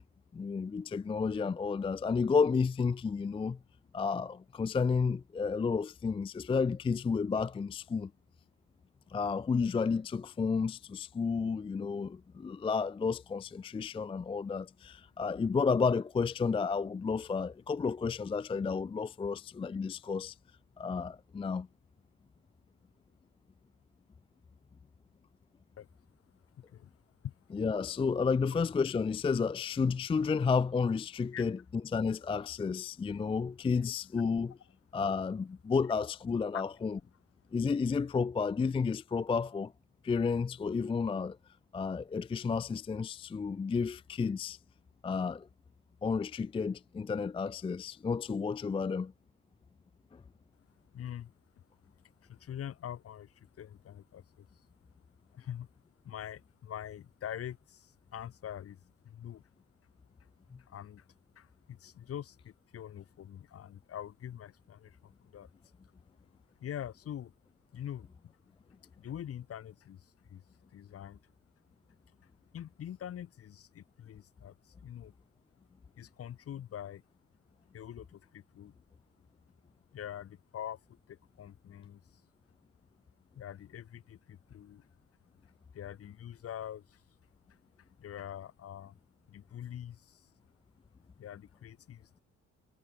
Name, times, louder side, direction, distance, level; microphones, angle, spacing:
voice 1, 0.3-3.6 3.9-8.1 9.1-20.3 20.8-21.7 27.5-31.6 31.9-34.6 34.9-37.0 37.5-39.7 40.0-41.4 41.7-44.6 45.0-45.5 46.0-49.1 50.1-50.2, left 5 dB, 20° left, 0.4 m, -31 dB
voice 2, 26.6-26.9 27.2-27.3 31.3-31.4 36.5-36.6 50.9-51.3 52.2-54.5 55.3-55.7 56.0-58.8 59.0-59.4 60.6-61.0 61.4-65.5 66.6-67.3 67.7-68.3 69.0-70.4 70.7-71.2 72.5-75.1 76.0-77.0 77.7-78.7 79.9-82.0 83.4-84.8 85.7-87.0 88.0-89.0 89.3-90.3 91.2-92.2, left 10 dB, 50° left, 0.9 m, -44 dB
cardioid pair, 90°, 30 cm